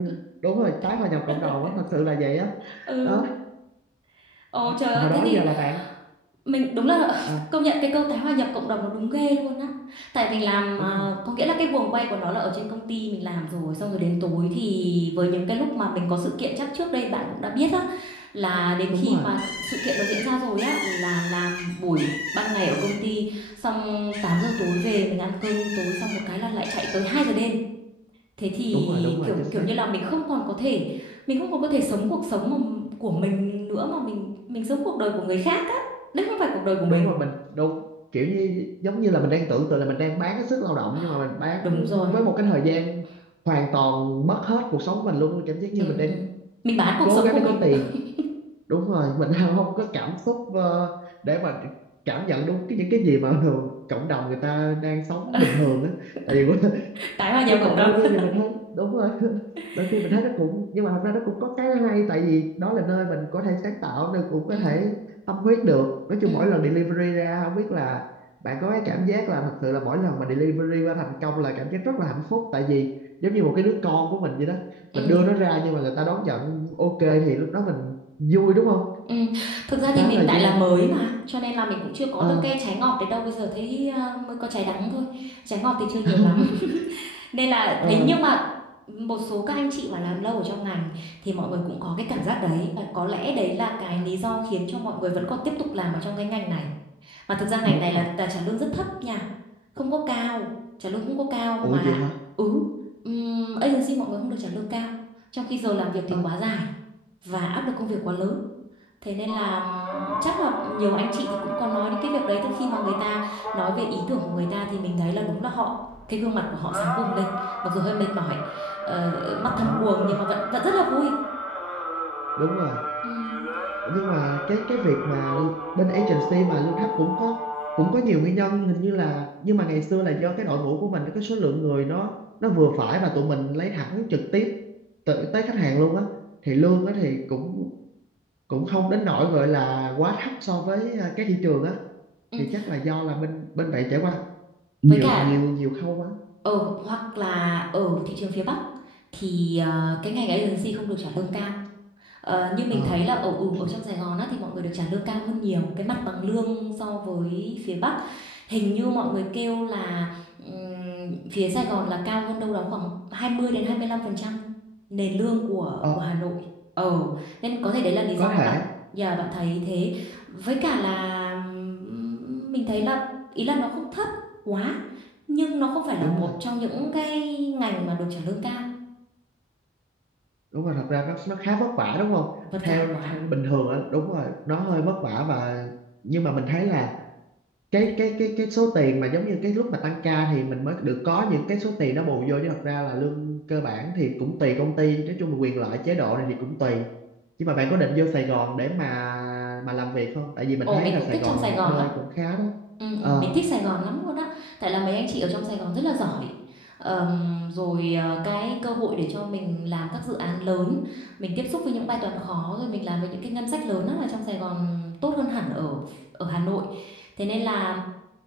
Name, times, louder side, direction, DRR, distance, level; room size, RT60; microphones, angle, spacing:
voice 1, 0.0-3.3 4.9-5.8 7.3-7.4 10.8-11.1 18.9-19.3 28.7-29.7 36.9-37.8 38.1-43.0 43.5-46.2 47.0-47.9 48.7-50.9 51.2-51.7 52.1-56.9 57.5-59.4 59.7-65.0 65.3-68.0 68.4-72.9 73.2-74.6 74.9-78.9 79.9-80.5 82.2-82.5 86.1-86.5 87.8-88.1 93.9-94.1 97.6-98.1 101.6-102.1 106.1-106.2 118.9-119.0 119.6-119.9 122.4-122.8 123.8-127.4 127.8-132.1 132.4-134.5 135.1-136.0 136.4-137.7 138.5-141.8 142.4-144.2 144.8-146.2 152.7-153.0 165.8-166.0 168.2-168.6 176.0-176.3 180.5-182.3 182.6-185.7 186.0-186.9 187.7-196.9 197.4-202.5 203.0-203.4, right 3 dB, 60° right, 5 dB, 0.4 m, -23 dB
voice 2, 1.3-1.7 2.7-3.2 4.5-5.4 5.7-5.9 6.5-19.4 19.7-27.6 28.4-35.8 36.1-37.1 41.0-41.2 41.6-42.1 45.8-46.3 46.6-47.7 55.3-55.6 57.0-57.9 59.7-60.2 64.5-64.9 66.2-66.5 74.9-75.2 79.1-88.4 88.9-96.7 97.1-99.2 99.8-100.5 100.8-102.0 102.4-102.7 103.0-104.9 105.3-106.7 107.2-108.4 109.0-115.7 116.1-121.2 123.0-123.4 142.3-142.7 145.0-145.2 146.4-148.6 149.1-151.6 152.0-164.4 164.9-166.3 166.8-168.6 168.9-173.0 173.4-174.1 174.5-174.8 175.3-178.7 182.5-183.2 200.7-201.9 202.8-206.3 206.5-217.8, right 1 dB, 30° right, 2 dB, 1.0 m, -26 dB
Bird, 19.4-23.2 23.6-26.2 26.6-27.3, left 3 dB, 60° left, 1.6 m, -33 dB
sound 1, 109.3-127.9, equal, ahead, 0.7 m, -31 dB
8.3 x 3.7 x 4.6 m, 0.88 s
head